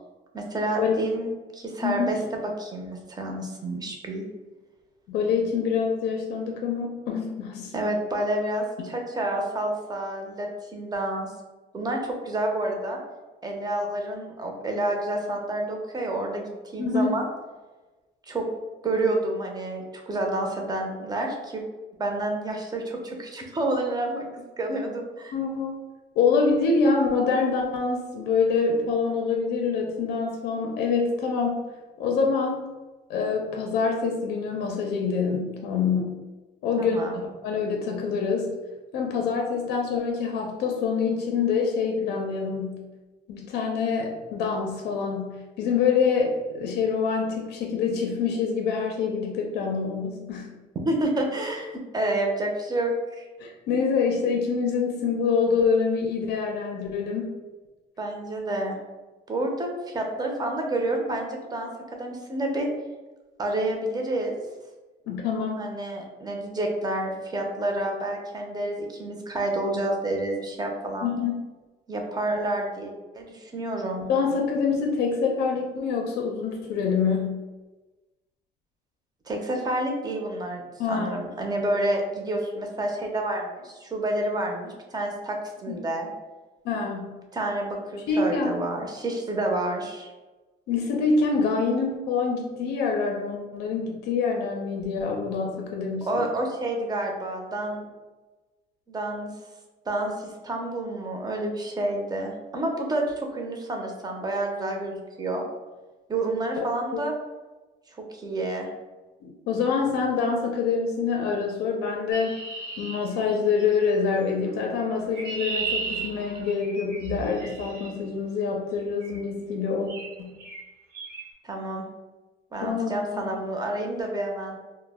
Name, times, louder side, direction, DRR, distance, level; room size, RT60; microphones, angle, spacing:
voice 1, 0.3-4.3 7.7-11.3 11.7-12.0 12.2-13.0 13.4-17.2 18.3-18.4 18.8-21.6 22.0-25.3 36.8-37.2 50.9-53.2 58.0-58.8 59.3-62.7 63.4-64.4 65.6-71.1 71.9-74.1 79.3-86.1 87.3-90.1 96.0-97.9 98.9-99.3 99.9-103.0 103.3-105.4 106.1-107.1 107.9-108.7 121.4-121.9 122.5-124.6, right 1 dB, 25° right, 2 dB, 0.5 m, -29 dB
voice 2, 1.8-2.2 5.1-7.7 16.8-17.2 25.3-25.8 26.2-31.6 32.0-32.6 33.1-36.1 36.6-37.0 37.4-38.5 38.9-42.8 43.3-50.5 53.4-57.3 65.1-65.6 71.0-71.3 74.1-77.4 80.8-81.1 86.6-87.1 88.1-88.5 90.7-96.3 106.9-107.0 109.2-112.3 112.8-119.9 120.2-120.3 122.6-123.3, left 5 dB, 80° left, 1 dB, 0.5 m, -26 dB
Chirp tweet, 112.1-113.7 114.8-117.9 119.0-119.3 119.9-120.1 120.4-120.6 120.9-121.2, right 4 dB, 75° right, 0.7 m, -34 dB
2.1 x 2.0 x 3.4 m, 1.2 s
cardioid pair, 110°, 17 cm